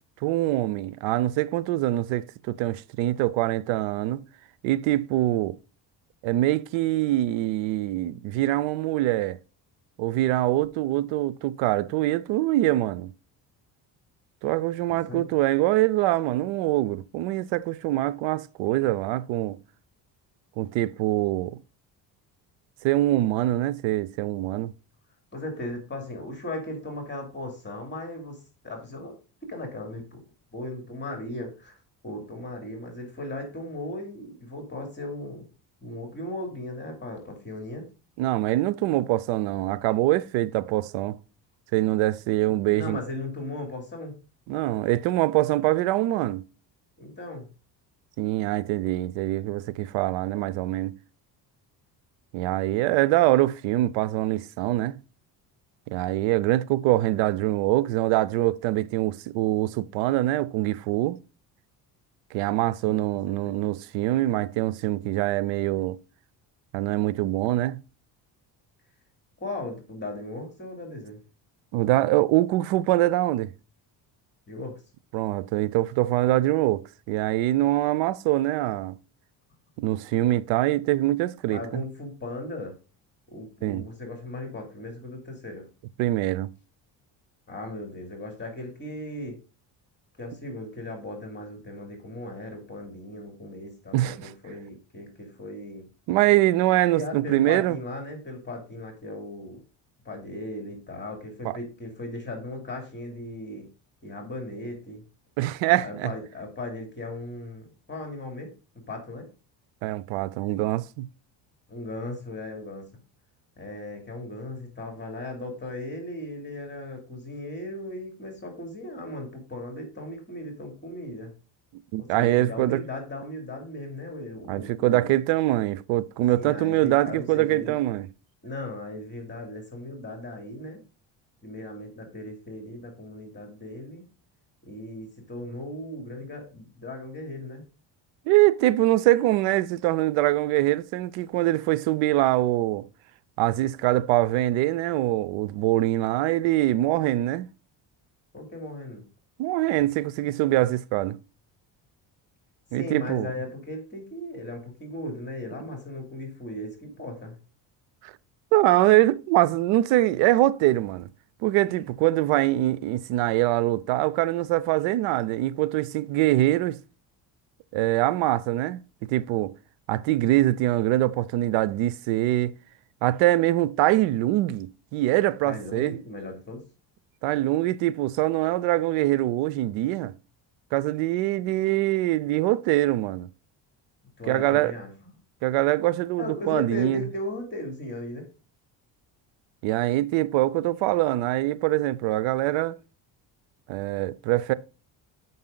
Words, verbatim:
Tu, homem, há não sei quantos anos, não sei se tu tem uns trinta ou quarenta anos, e tipo, é meio que virar uma mulher, ou virar outro, outro, outro cara. Tu ia, tu não ia, mano. Tu é acostumado com tu, é igual ele lá, mano, um ogro. Como ia se acostumar com as coisas lá, com, com tipo, ser um humano, né? Ser, ser um humano. Com certeza, tipo assim, o Shrek ele toma aquela poção, mas você, a pessoa fica naquela meio, pô, pô, eu não tomaria, pô, eu tomaria, mas ele foi lá e tomou e voltou a ser um, um ogro e uma ogrinha, né, pra, pra Fioninha. Não, mas ele não tomou poção, não. Acabou o efeito da poção. Se ele não desse um beijo. Não, em- mas ele não tomou uma poção? Não, ele tomou uma poção pra virar humano. Então, Sim, ah, entendi. Entendi o que você quis falar, né? Mais ou menos. E aí é, é da hora o filme, passa uma lição, né? E aí é grande concorrente da DreamWorks, onde a DreamWorks também tem o, Ursi- o Urso Panda, né? O Kung Fu, que amassou no, no- nos filmes, mas tem um filme que já é meio. Já não é muito bom, né? qual? O da DreamWorks ou o da Disney? O, da, o Kung Fu Panda é da onde? DreamWorks. Pronto, então eu tô falando da DreamWorks. E aí não amassou, né? A, nos filmes e tal, e teve muitas Ah, críticas. Kung Fu Panda, o, o- Sim, você gosta mais de qual? Primeiro, segundo ou terceiro? o primeiro. Ah, meu Deus, eu gosto daquele que, que é o segundo, que ele aborda mais o tema de como era o Pandinha no começo e tal, quando ele foi, que, que ele foi Mas não é no, criado no pelo Patinho primeiro? lá, né? Pelo Patinho lá, que é o pai dele e tal, que ele foi, Pa- pe- que ele foi deixado numa caixinha de, de rabanete. Aí o pai, aí o pai dele, que é um. Qual é o animal mesmo? Um pato, né? É um pato, um ganso. Um ganso, é um ganso. É, que é um ganso e tal, vai lá e adota ele, e ele era cozinheiro e começou a cozinhar, mano, pro panda, e tome comida, e tome comida. Ou Aí ele seja, a ficou, da- humildade da humildade mesmo, né? O, aí o, ficou o, daquele tamanho. Ficou, comeu sim, tanta aí, veio, humildade que aí ficou você daquele vê. tamanho. Não, aí veio da, dessa humildade aí, né? Primeiramente da periferia, da comunidade dele, e se tornou o grande ga- dragão guerreiro, né? E tipo, não sei como, né? Ele se tornando dragão guerreiro, sendo que quando ele foi subir lá o, as escadas pra vender, né? O, os bolinhos lá, ele morrendo, né? Por que morrendo? Morrendo sem conseguir subir as escadas. E Sim, mas tipo, aí é porque ele tem que. Ele é um pouquinho gordo, né? E ele amassa no Kung Fu, e é isso que importa. não, ele, mas não sei, é roteiro, mano. Porque, tipo, quando vai en- ensinar ele a lutar, o cara não sabe fazer nada. Enquanto os cinco guerreiros é, amassa, né? E, tipo, a Tigresa tinha uma grande oportunidade de ser. Até mesmo o Tai Lung, que era pra Tai Lung, ser. o melhor de todos. Tai Lung, tipo, só não é o dragão guerreiro hoje em dia por causa de, de, de roteiro, mano. Tu, Que a eu também galera, acho. que a galera gosta do, do Não, com certeza tem que Pandinha. ter um roteirozinho ali, né? E aí, tipo, é o que eu tô falando. Aí, por exemplo, a galera é, prefere.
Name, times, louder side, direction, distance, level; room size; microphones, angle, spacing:
voice 1, 0.2-4.2 4.6-5.6 6.2-9.4 10.0-13.1 14.4-19.6 20.6-21.6 22.8-24.7 38.2-41.2 41.7-43.0 44.5-46.4 48.2-50.9 52.3-55.0 55.9-61.2 62.3-66.0 66.7-67.8 71.7-73.5 75.1-79.0 79.8-81.8 83.6-83.8 86.0-86.5 93.9-94.3 96.1-97.8 101.4-101.6 105.4-106.1 109.8-111.1 121.9-122.8 124.5-128.1 138.3-142.9 143.4-147.5 149.4-151.2 152.7-153.3 158.0-158.1 158.5-161.1 161.4-166.8 167.7-169.5 169.9-172.5 173.0-176.0 177.2-180.1 180.7-183.3 184.3-184.7 185.4-187.0 189.6-192.8 193.7-194.5, right 16 dB, 85° right, 0.6 m, -24 dB
voice 2, 14.9-15.2 25.3-29.1 29.4-30.2 30.5-31.8 32.0-35.5 35.8-37.8 42.5-44.2 47.0-47.5 62.8-63.0 63.3-63.6 69.4-71.2 74.5-74.8 81.5-82.7 83.3-85.6 87.5-89.4 90.2-95.9 96.9-99.6 100.0-103.7 104.0-105.0 105.8-108.5 108.9-109.3 111.7-112.8 113.6-121.3 122.0-125.1 126.4-127.7 128.4-130.8 131.4-134.0 134.6-137.6 148.3-149.0 152.7-157.4 175.4-176.6 184.2-185.1 186.2-188.3, left 1 dB, 25° left, 2.8 m, -37 dB
7.6 x 5.5 x 3.8 m
cardioid pair, 105°, 44 cm